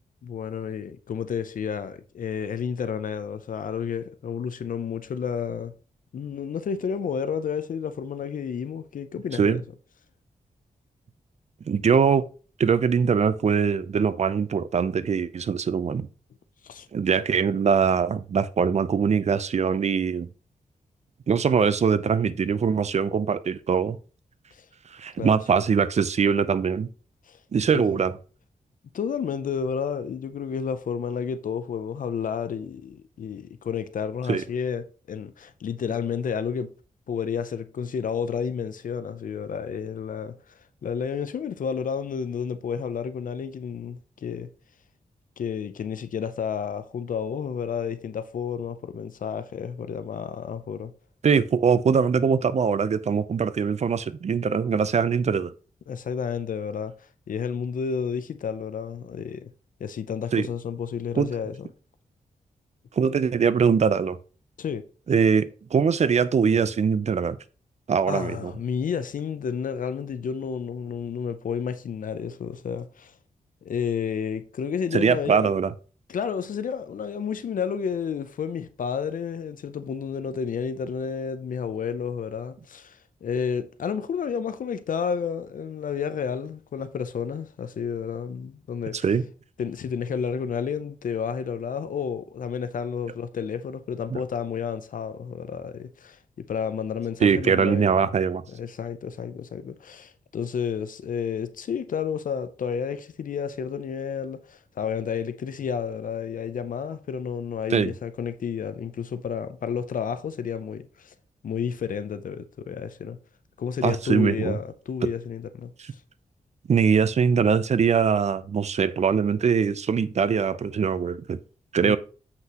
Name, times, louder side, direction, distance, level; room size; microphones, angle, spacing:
voice 1, 0.2-5.7 6.1-9.6 16.6-16.9 24.5-24.7 25.2-25.6 27.3-27.4 27.7-28.0 28.9-36.7 37.1-44.5 45.4-50.9 55.9-59.5 59.8-61.7 64.6-64.8 68.1-73.1 73.6-75.5 76.1-89.0 89.6-97.9 98.5-111.1 111.4-113.2 113.6-116.0 121.8-122.0, left 7 dB, 70° left, 0.5 m, -31 dB
voice 2, 11.7-12.2 12.6-16.1 16.9-20.3 21.3-24.0 24.9-26.9 27.5-28.1 34.3-34.4 51.2-55.5 60.3-60.5 61.1-61.3 62.9-64.2 65.1-67.4 67.9-68.5 74.9-75.7 89.0-89.2 94.1-94.2 97.2-98.4 107.7-107.9 113.8-114.6 116.7-121.4 121.7-122.0, right 6 dB, 50° right, 0.5 m, -22 dB
7.8 x 5.8 x 2.9 m
wide cardioid pair, 100°, 14 cm